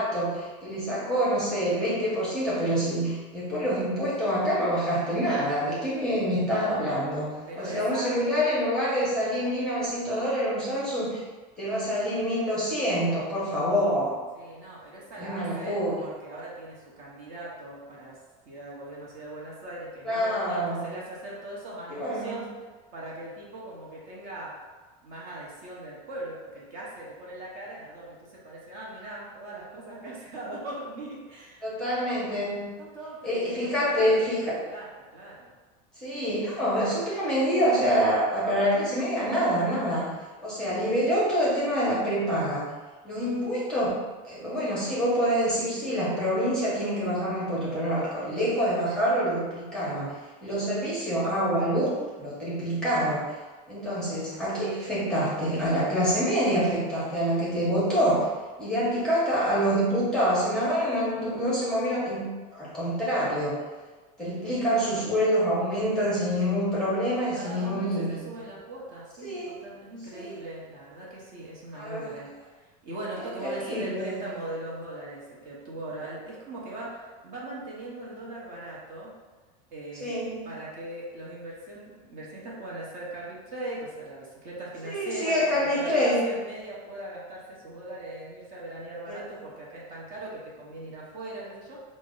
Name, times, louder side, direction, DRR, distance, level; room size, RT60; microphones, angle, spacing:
voice 1, 0.0-7.3 7.6-11.2 11.6-14.2 15.2-16.0 20.0-20.9 21.9-22.4 31.6-32.7 33.2-34.6 36.0-40.1 40.4-42.7 43.0-44.0 44.2-50.1 50.4-51.9 52.2-53.3 53.7-58.3 58.6-63.6 64.2-68.3 69.2-69.5 70.1-70.4 71.7-72.1 73.4-74.2 80.0-80.5 84.8-86.4 89.1-89.2, equal, 5° left, -9 dB, 0.8 m, -26 dB
voice 2, 7.5-8.2 14.3-18.2 18.5-22.5 22.9-24.6 25.0-32.1 32.8-35.5 54.2-54.9 67.3-79.2 79.7-91.8, right 1 dB, 40° right, -5 dB, 0.8 m, -40 dB
4.4 x 2.1 x 3.7 m, 1.3 s
supercardioid pair, 175°, 20 cm